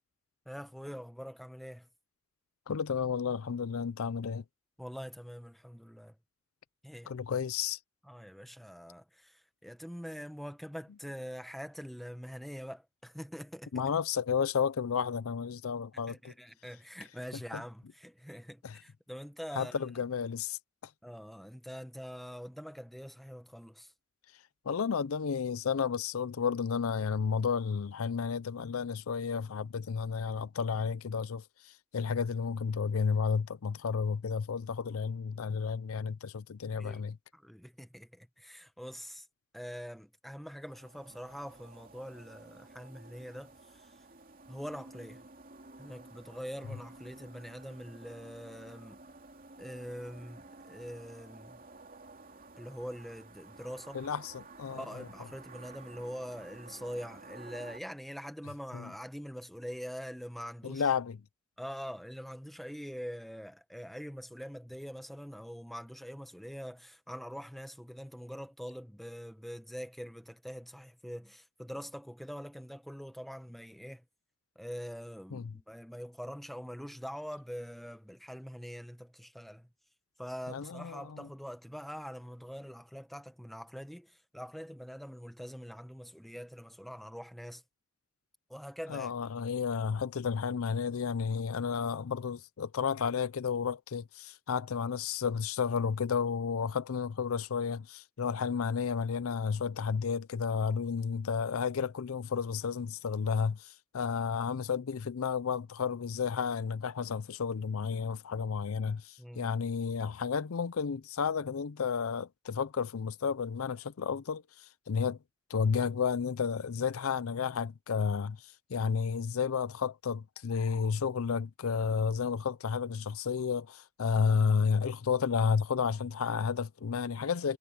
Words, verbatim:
يا اخويا، اخبارك عامل ايه؟ كله تمام والله الحمد لله. انت عامل ايه؟ والله تمام الحمد لله. ايه. كله كويس. اه يا باشا. يتم مواكبة آه، حياة المهنية بقى. مع نفسك يا باشا، واكب لوحدك، انا ماليش دعوه بالحوارات دي. ماشي يا عم. طب انت. حتى لو الجميع لسه. اه انت انت قدامك قد ايه صحيح وتخلص؟ والله انا قدامي سنه، بس قلت برضه ان انا يعني موضوع الحياه المهنيه ده مقلقني شويه، فحبيت ان انا يعني اطلع عليه كده اشوف ايه الحاجات اللي ممكن تواجهني بعد الت- ما اتخرج وكده، فقلت اخد العلم اهل العلم، يعني انت شفت الدنيا حبيبي بعينيك. حبيبي. بص، آم، اهم حاجة بشوفها بصراحة في موضوع الحياة المهنية ده هو العقلية. انك بتغير من عقلية البني ادم ال- آم، آم، آم، اللي هو الدراسة. للاحسن اه اه اه. عقلية البني ادم اللي هو الصايع، اللي يعني الى حد ما ما مم. عديم المسؤولية، اللي ما عندوش. اللعبي. اه اه اللي ما عندوش اي اي مسؤوليه ماديه مثلا، او ما عندوش اي مسؤوليه عن ارواح ناس وكده. انت مجرد طالب ب- بتذاكر بتجتهد صحيح في في دراستك وكده، ولكن ده كله طبعا ما ي- ايه آه، مم. ما ما يقارنش او ملوش دعوه ب- بالحياه المهنيه اللي انت بتشتغلها. فبصراحه انا بتاخد وقت بقى على ما تغير العقليه بتاعتك من العقليه دي لعقليه البني ادم الملتزم اللي عنده مسؤوليات، اللي مسؤول عن ارواح ناس، وهكذا يعني. اه هي حتة الحياة المهنية دي، يعني أنا برضو اطلعت عليها كده ورحت قعدت مع ناس بتشتغل وكده وأخدت منهم خبرة شوية. اللي هو الحياة المهنية مليانة شوية تحديات كده، قالوا لي إن أنت هيجيلك كل يوم فرص بس لازم تستغلها. آه، أهم سؤال بيجي في دماغك بعد التخرج، إزاي أحقق النجاح مثلا في شغل معين في حاجة معينة. مم. يعني حاجات ممكن تساعدك إن أنت تفكر في المستقبل المهني بشكل أفضل، إن هي توجهك بقى إن أنت إزاي تحقق نجاحك. آه، يعني ازاي بقى تخطط لشغلك، آه، زي ما بتخطط لحياتك الشخصية. آه، يعني ايه الخطوات اللي هتاخدها عشان تحقق هدفك المهني، حاجات زي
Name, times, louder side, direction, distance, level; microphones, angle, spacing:
voice 1, 0.4-1.9 4.8-6.2 6.8-7.1 8.0-13.8 15.9-20.0 21.0-23.9 36.6-37.1 37.3-39.3 39.5-44.1 44.5-45.3 45.8-49.0 49.6-51.6 52.6-54.0 54.7-60.8 61.6-74.0 74.5-79.7 80.2-87.6 88.5-89.1 109.2-109.5, equal, ahead, 1.1 m, -44 dB
voice 2, 2.7-4.4 7.1-7.8 13.7-16.3 18.6-18.8 19.6-20.6 24.7-37.2 53.9-54.8 58.7-58.9 60.6-61.2 75.3-75.5 80.5-81.3 88.9-115.2 115.5-127.6, left 6 dB, 80° left, 0.5 m, -32 dB
sound 1, 40.5-57.8, right 3 dB, 40° right, 3.0 m, -53 dB
head